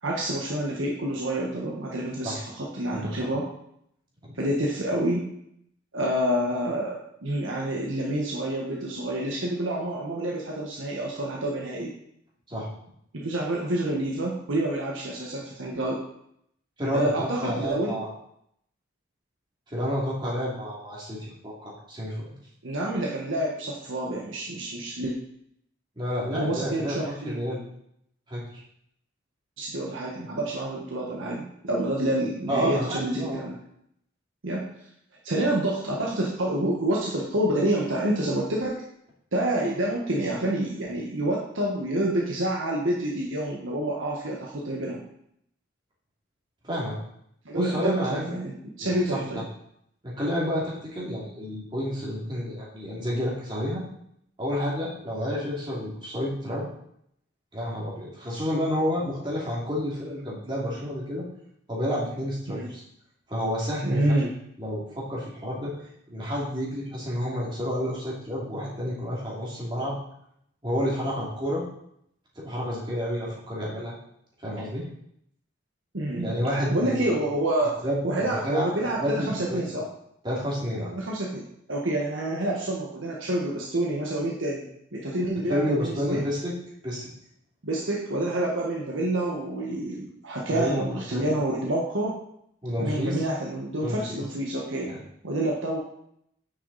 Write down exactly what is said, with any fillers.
عكس برشلونة اللي فريق كُلّه صغيّر طبعًا، مع تريبيري صح، في الخط اللي عنده خبرة، مضبوط، فدي تفرق أوي. آآ يعني لامين صغيّر، بيدري صغيّر، الأشكال دي كلّها عمرها عمرها ما لعبت حتى نُص نهائي أصلًا ولا حتى ربع نهائي. صح. ما فيش ما فيش غير ليفا، وليفا ما بيلعبش أساسًا في فانجارد. في الرَّابع آآ أتوقع أتوقع لعب لو أن مع في الرَّابع أتوقع لعب مع مع السيتي أتوقع semi final. نعم ده كان لاعب صف رابع مش مش مش ل لا، لأ لعب وصل لعب بيهم لعب برشلونة لعب في كتير. الريال فاكر. السيتي برضه عادي، ما حضرش معاهم البطولات ولا حاجة، لو الماتشات اللي هي آه، النهائيات آه، عارف الشامبيونز ليج آه، والكلام آه. ده. يب. ثانيًا الضغط، أعتقد الق وسط القوة البدنية بتاع إنتر زي ما قُلت لك، ده ده ممكن ي عارفين يعني يوتّر ويربك يزعّل بدري دي يونج لو هو عرف يقطع خط ما بينهم. فاهمك. بُص ده هاقول ده لك اللي على أنا حاجة، شايفه يعني. شايف يعني أنت صح إيه ده. طيب؟ نكلمك بقى tactical يعني الpoints اللي ممكن يعني إنزاجي يركّز عليها. أول حاجة لو عرف يكسر الoffside trap يا نهار أبيض! خصوصًا بقى إن هو مختلف عن كل الفرق اللي كانت بتلاعب برشلونة قبل كده، هو بيلعب باتنين إمم. strikers، فهو سهل فشخ إمم. لو فكّر في الحوار ده إن حد يجري بحيث إن هم يكسروا عليه الoffside trap وواحد تاني يكون واقف على نُص الملعب وهو اللي يتحرّك على الكورة، تبقى حركة ذكية أوي لو فكّر يعملها، فاهم قصدي؟ إمم. يعني واحد باقول لك إيه، هو ي هو يتراب هو هيلعب هو دفاع بيلعب تلاتة بدري خمسة اتنين شوية صح؟ تلاتة خمسة اتنين آه. تلاتة خمسة اتنين أوكي، يعني أنا هنلعب سُمّك وعندنا تشيربي وباستوني مثلًا ومين تاني؟ أنت قُلت لي مين اللي بيلعب تشيربي يمين وباستوني ظهير؟ بيستك بيستك بيستك وبعدين هيلعب بقى مين بافيلا وحكان بافيلا ومختبيانو وديماركو ومين مين ودومفريز ناحية دومفريز دومفريز دومفريز أوكي، يعني وده لابتو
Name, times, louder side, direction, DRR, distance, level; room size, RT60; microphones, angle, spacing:
voice 1, 0.0-3.5 4.3-5.2 5.9-11.9 13.1-16.0 16.9-18.0 22.6-25.1 26.3-27.4 29.6-33.5 34.4-34.7 35.2-38.8 39.3-45.0 47.4-49.4 62.5-62.7 63.8-64.3 74.6-74.7 75.9-76.4 76.7-79.9 80.9-84.6 84.9-86.2 87.6-92.2 92.8-94.9 95.2-95.8, right 1 dB, 85° right, -2 dB, 1.4 m, -28 dB
voice 2, 16.8-18.1 19.7-22.3 26.0-27.0 27.3-27.6 28.3-28.4 32.5-33.4 46.6-47.0 47.5-48.3 48.8-49.2 50.0-53.8 54.4-56.7 57.5-61.2 61.7-62.8 63.3-64.2 64.6-65.7 66.1-69.9 70.6-71.6 72.4-73.9 74.4-74.8 76.2-77.0 77.8-78.7 79.0-79.6 80.2-80.9 85.5-86.5 86.8-87.1 90.5-91.3 92.6-93.2 93.8-94.2 94.9-95.0, equal, 25° right, -5 dB, 2.7 m, -30 dB
9.3 x 6.5 x 4.1 m, 0.73 s
head